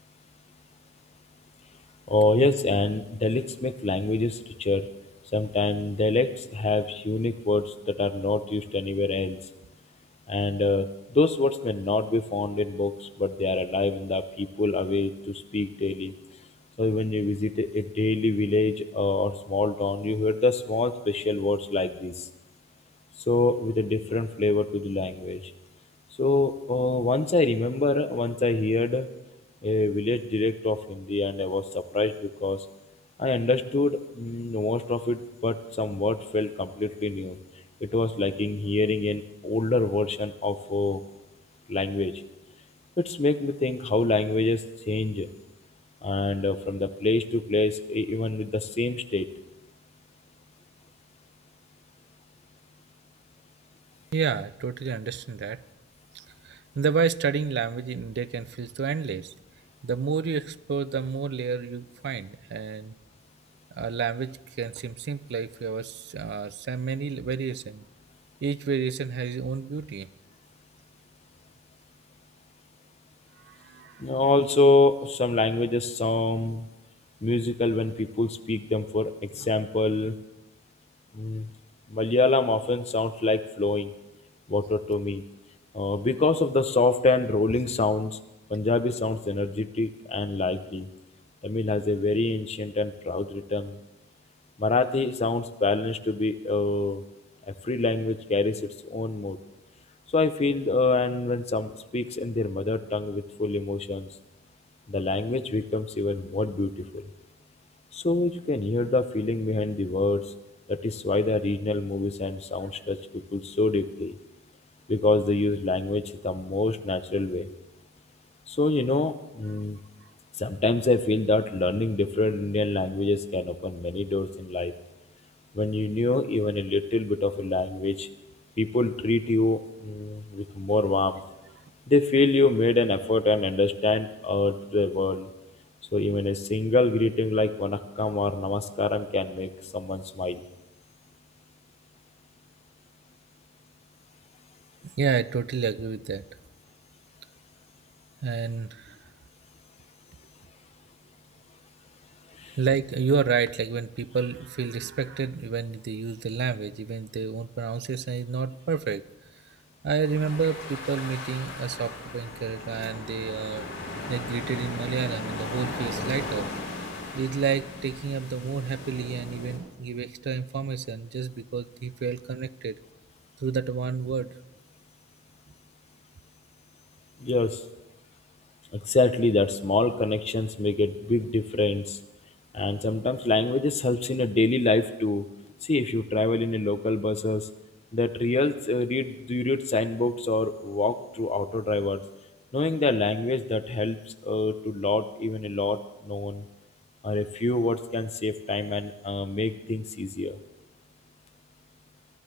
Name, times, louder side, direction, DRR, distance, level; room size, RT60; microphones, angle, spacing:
voice 1, 2.1-4.9 5.3-9.4 10.3-10.9 11.1-16.1 16.8-22.3 23.3-25.4 26.2-29.1 29.6-32.6 33.2-37.4 37.8-41.0 41.7-42.1 43.0-44.6 44.9-45.3 46.0-49.3 74.0-76.6 77.2-79.1 79.4-80.1 81.1-81.5 81.9-83.9 84.5-85.2 85.7-88.1 88.5-90.9 91.4-93.8 94.6-97.0 97.6-99.4 100.1-104.1 104.9-107.0 107.9-110.2 110.7-114.1 114.9-117.5 118.5-119.8 120.4-124.7 125.5-128.1 128.6-131.2 131.9-135.3 135.9-140.4 152.4-152.5 177.2-177.6 178.7-182.0 182.5-185.2 185.6-187.5 187.9-192.0 192.5-194.0 194.2-195.8 196.0-196.4 197.0-200.4, left 2 dB, 30° left, 9 dB, 0.6 m, -26 dB
voice 2, 54.1-55.6 56.1-59.3 59.8-62.9 63.7-67.8 68.4-70.1 73.5-74.0 145.0-146.2 148.2-149.0 152.6-159.0 159.8-163.7 164.1-166.5 167.1-172.8 173.4-174.3, right 6 dB, 55° right, 18 dB, 0.4 m, -29 dB
sound 1, 160.0-169.6, left 2 dB, 55° left, 4.8 m, -37 dB
24.0 x 12.5 x 3.2 m, 0.96 s
head